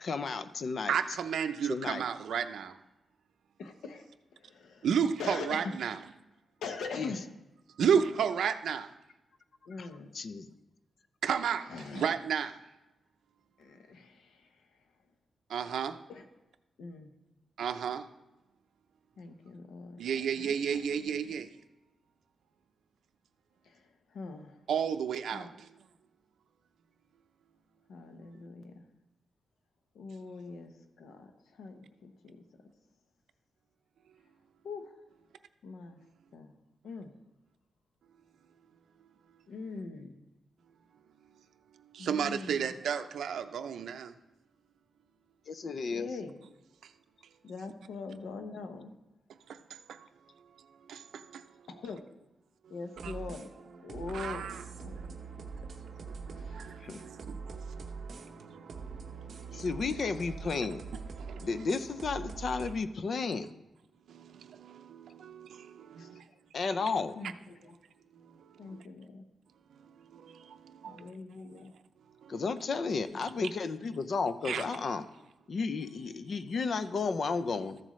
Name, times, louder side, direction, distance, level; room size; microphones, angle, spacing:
voice 1, 0.0-0.9 1.7-2.0 7.0-7.1 9.8-9.9 10.1-10.5 45.5-46.1 56.8-57.0 59.5-60.8 61.4-63.5 66.5-67.2 72.3-75.0 75.5-77.8, left 4 dB, 45° left, 0.4 m, -33 dB
voice 2, 0.9-2.7 4.8-6.0 7.8-8.9 11.2-11.7 11.9-12.5 15.5-16.0 17.6-18.0 20.0-21.5 24.7-25.5 41.9-44.1 50.9-51.0 51.3-51.4 53.0-53.1 54.1-54.6 56.5-56.7 57.0-57.8 59.2-59.3 61.3-61.4 64.1-66.2 68.7-68.8 70.1-71.1 74.4-74.7, right 7 dB, 75° right, 0.5 m, -32 dB
voice 3, 3.6-4.9 5.2-5.7 6.6-7.3 9.7-10.1 11.7-12.0 13.6-14.5 16.1-16.2 16.8-17.1 19.2-20.0 20.4-20.5 21.0-21.1 23.6-23.8 24.1-24.6 25.3-25.5 27.9-28.8 29.9-32.4 34.6-34.9 35.6-36.0 36.3-36.5 36.8-37.1 39.5-40.2 42.0-42.6 45.9-46.3 47.4-48.9 51.7-52.0 52.7-53.5 53.8-55.0 55.3-55.5 56.3-56.7 60.0-60.2 66.0-66.1 67.2-67.8 68.6-69.2 70.8-71.7 73.4-73.5, left 4 dB, 85° left, 0.9 m, -43 dB
A ticket from Earth, 53.0-62.7, right 5 dB, 45° right, 0.8 m, -43 dB
14.0 x 7.5 x 3.2 m
wide cardioid pair, 180°, 0 cm